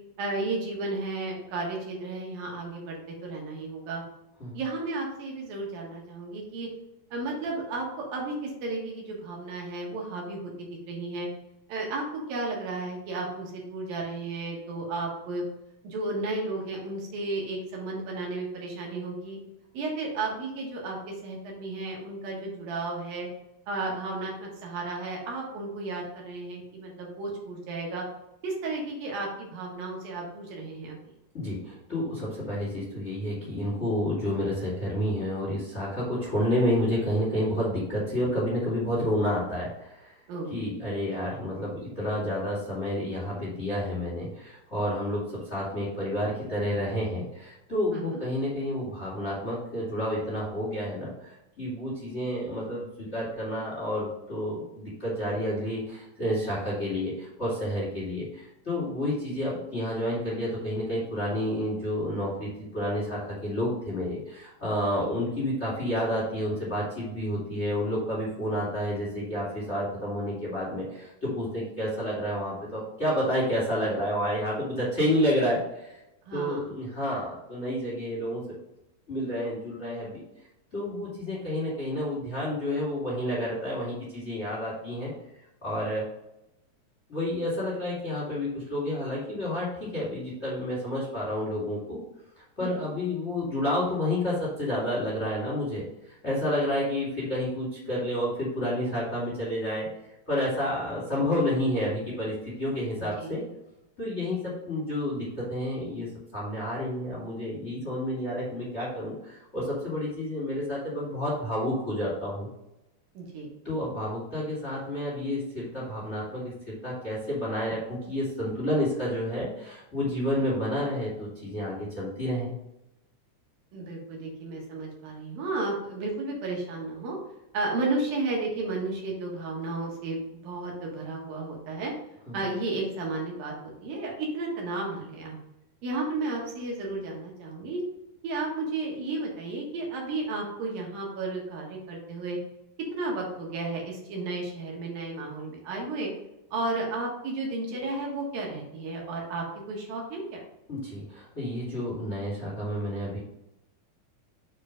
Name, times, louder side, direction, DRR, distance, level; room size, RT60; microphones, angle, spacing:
voice 1, 0.2-4.0 4.5-6.7 7.1-11.3 11.7-12.0 12.3-15.4 15.8-19.4 19.7-23.3 23.7-28.0 28.4-31.0 40.3-40.5 47.9-48.2 65.0-65.1 76.3-76.7 92.6-92.9 103.0-103.4 113.1-113.5 123.7-127.2 127.5-131.9 132.3-135.4 135.8-137.8 138.2-142.4 142.9-146.1 146.5-150.4, right 2 dB, 75° right, -1 dB, 3.4 m, -33 dB
voice 2, 31.3-40.1 40.5-76.0 76.3-78.6 79.1-80.2 80.7-85.1 85.6-86.0 87.1-92.0 92.4-99.9 100.3-103.4 104.0-106.1 106.3-112.5 113.6-122.5 132.3-132.4 150.7-153.2, left 1 dB, 20° left, -6 dB, 2.1 m, -30 dB
6.8 x 4.7 x 5.1 m, 0.89 s
omnidirectional pair, 4.1 m